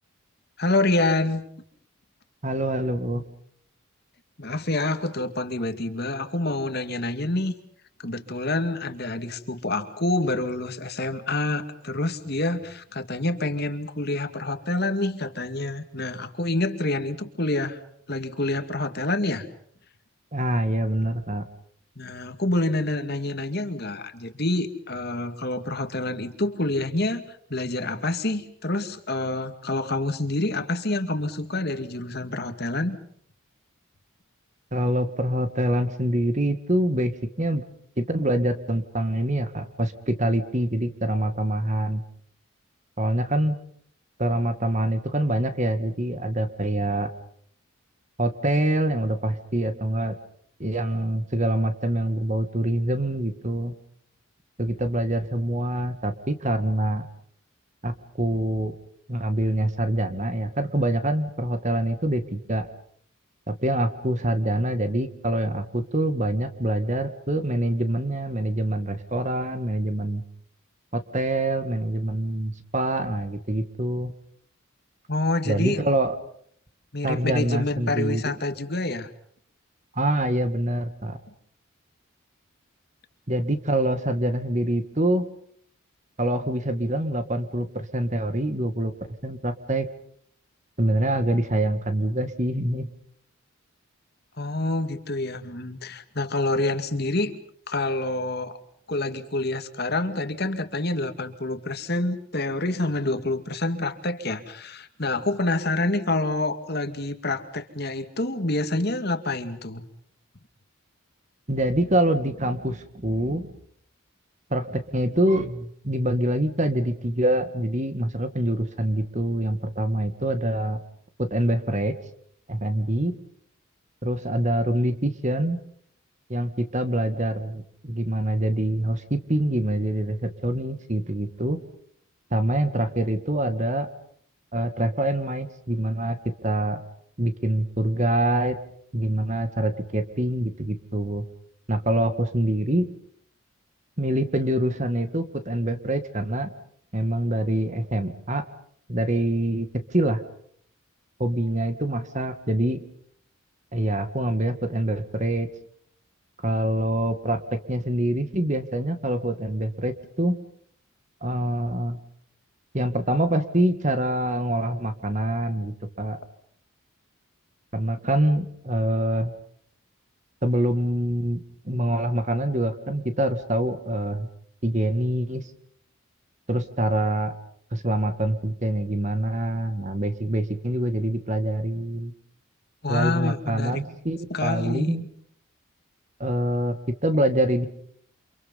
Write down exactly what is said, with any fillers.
Halo Rian, Halo, halo. maaf ya aku telepon tiba-tiba. Aku mau nanya-nanya nih. Kebetulan ada adik sepupu aku baru lulus S M A, terus dia katanya pengen kuliah perhotelan nih katanya. Nah, aku inget Rian itu kuliah lagi kuliah perhotelan ya. Ah, ya benar, Kak. Nah, aku boleh nanya- nanya-nanya nggak? Jadi eh, kalau perhotelan itu kuliahnya belajar apa sih? Terus eh, kalau kamu sendiri apa sih yang kamu suka dari jurusan perhotelan? Kalau perhotelan sendiri itu basicnya kita belajar tentang ini ya, Kak, hospitality, jadi keramah tamahan. Soalnya kan keramah tamahan itu kan banyak ya, jadi ada kayak hotel yang udah pasti atau enggak yang segala macam yang berbau tourism gitu. Itu kita belajar semua, tapi karena aku ngambilnya sarjana ya, kan kebanyakan perhotelan itu D tiga. Tapi yang aku sarjana, jadi kalau yang aku tuh banyak belajar ke manajemennya, manajemen restoran, manajemen hotel, manajemen spa, nah gitu-gitu. Oh, jadi Jadi kalau mirip sarjana manajemen sendiri, pariwisata juga ya? ah iya benar Kak. Jadi kalau sarjana sendiri itu, kalau aku bisa bilang delapan puluh persen teori, dua puluh persen praktek. Sebenarnya agak disayangkan juga sih ini. Oh, gitu ya. Hmm. Nah, kalau Rian sendiri, kalau aku lagi kuliah sekarang, tadi kan katanya delapan puluh persen teori sama dua puluh persen praktek ya. Nah, aku penasaran nih kalau lagi prakteknya itu biasanya ngapain tuh? Jadi kalau di kampusku, prakteknya itu dibagi lagi Kak jadi tiga, jadi masuknya penjurusan gitu. Yang pertama itu ada food and beverage F and B, terus ada room division yang kita belajar gimana jadi housekeeping, gimana jadi resepsionis gitu-gitu. Sama yang terakhir itu ada eh, travel and mice, gimana kita bikin tour guide, gimana cara tiketing gitu-gitu. Nah kalau aku sendiri milih penjurusan itu food and beverage karena memang dari S M A, dari kecil lah hobinya itu masak, jadi ya aku ngambil food and beverage. Kalau prakteknya sendiri sih biasanya kalau food and beverage itu eh, yang pertama pasti cara ngolah makanan gitu Kak, karena kan eh, sebelum mengolah makanan juga kan kita harus tahu eh, higienis, terus cara keselamatan kerjanya gimana. Nah basic-basicnya juga jadi dipelajarin. Selain Wah, makanan menarik sih sekali. paling eh, kita belajar ini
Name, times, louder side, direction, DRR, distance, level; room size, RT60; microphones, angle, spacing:
voice 1, 0.6-1.4 4.4-7.5 8.0-17.8 18.1-19.5 22.0-33.0 75.1-75.8 76.9-79.1 94.4-97.4 97.7-98.6 98.9-109.8 182.8-183.8 184.3-185.1, left 2 dB, 50° left, 8 dB, 2.3 m, -27 dB
voice 2, 2.4-3.2 20.3-21.4 34.7-37.1 37.4-37.6 38.0-42.0 43.0-43.6 44.2-47.1 48.2-50.1 50.6-53.7 54.6-57.1 57.8-58.7 59.1-62.7 63.5-70.2 70.9-74.1 75.4-76.2 77.0-78.4 80.0-81.2 83.3-85.2 86.2-88.9 89.2-89.9 90.8-92.9 111.5-113.5 114.5-120.8 121.2-121.9 122.5-123.1 124.0-125.6 126.3-131.6 132.3-133.9 134.5-136.2 136.4-136.8 137.2-138.6 138.9-141.2 141.7-142.9 144.0-146.5 146.9-148.4 148.9-149.7 149.9-150.2 151.2-152.8 153.7-155.5 156.4-157.4 157.7-160.3 161.2-162.0 162.7-166.2 167.7-169.3 170.4-171.4 171.6-174.3 174.6-175.4 176.5-177.3 177.7-182.1 182.9-185.0 186.2-186.7 187.0-187.7, right 1 dB, 35° right, 9 dB, 2.1 m, -25 dB
29.5 x 27.5 x 5.6 m, 0.62 s
head